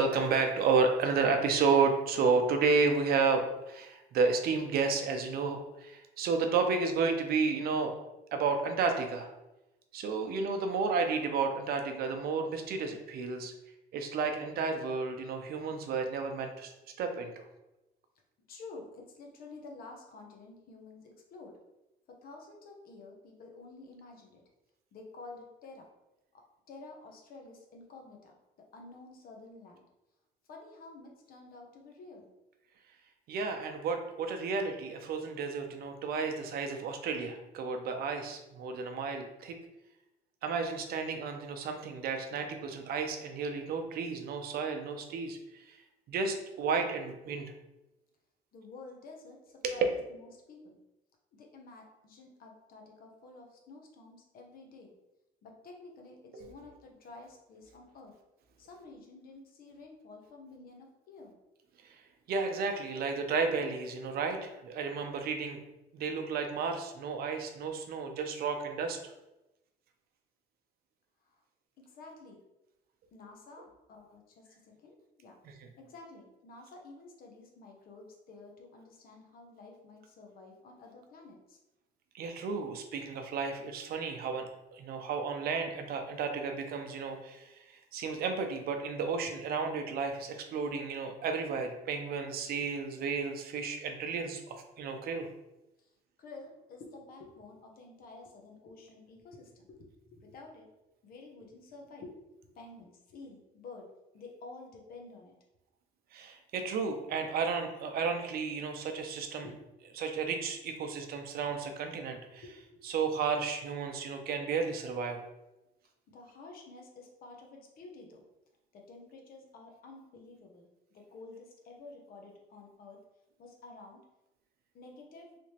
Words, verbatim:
welcome back to our another episode. So today we have the esteemed guest, as you know. So the topic is going to be, you know, about Antarctica. So you know, the more I read about Antarctica, the more mysterious it feels. It's like an entire world, you know, humans were never meant to s- step into. True, it's literally the last continent humans explored. For thousands of years, people only imagined it. They called it Terra, uh, Terra Australis Incognita, the unknown southern land. Funny how myths turned out to be real. Yeah, and what what a reality! A frozen desert, you know, twice the size of Australia, covered by ice, more than a mile thick. Imagine standing on, you know, something that's ninety percent ice and nearly no trees, no soil, no trees, just white and wind. The world desert surprises most people. They imagine Antarctica full of snowstorms every day, but technically it's one of the driest places on Earth. Some region didn't see rainfall for millions of years. Yeah, exactly, like the dry valleys, you know, right? I remember reading they look like Mars, no ice, no snow, just rock and dust. Exactly. NASA, uh, just a second. Yeah, exactly. NASA even studies microbes there to understand how life might survive on other planets. Yeah, true. Speaking of life, it's funny how on, you know how on land Anta- Antarctica becomes, you know seems empty, but in the ocean around it, life is exploding, you know everywhere. Penguins, seals, whales, fish, and trillions of, you know krill. Krill is the backbone of the entire Southern Ocean ecosystem. Without it, whale wouldn't survive. Penguins, seal, bird, they all depend on it. Yeah, true. And iron, uh, ironically, you know, such a system, such a rich ecosystem surrounds a continent. So harsh, humans, you know, can barely survive. The harshness is part of its beauty, though. The temperatures are unbelievable. The coldest ever recorded on Earth was around negative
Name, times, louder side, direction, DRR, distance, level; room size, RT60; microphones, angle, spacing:
voice 1, 0.0-7.9 8.3-9.3 9.9-13.5 13.9-16.7 17.0-17.5 33.3-39.6 40.4-45.8 46.1-47.5 49.6-49.7 56.3-56.5 61.8-62.0 62.3-65.6 65.9-69.1 75.4-75.5 82.1-95.3 106.1-109.5 110.0-112.4 112.8-115.2, right 4 dB, 65° right, 5 dB, 0.6 m, -32 dB
voice 2, 18.5-21.5 22.2-24.4 24.9-25.9 26.3-29.8 30.5-32.3 48.5-50.8 51.3-54.9 55.4-58.1 58.6-61.3 71.2-71.3 71.8-72.4 73.1-74.9 75.2-75.4 75.8-81.6 89.3-89.4 95.8-95.9 96.2-100.7 101.0-102.1 102.4-103.9 104.1-105.3 108.2-108.3 109.4-109.5 112.1-112.8 115.2-115.3 116.1-118.2 118.7-120.7 120.9-123.0 123.4-124.0 124.7-125.3, left 3 dB, 60° left, 1 dB, 0.9 m, -51 dB
3.4 x 2.9 x 2.8 m, 0.94 s
cardioid pair, 110°, 17 cm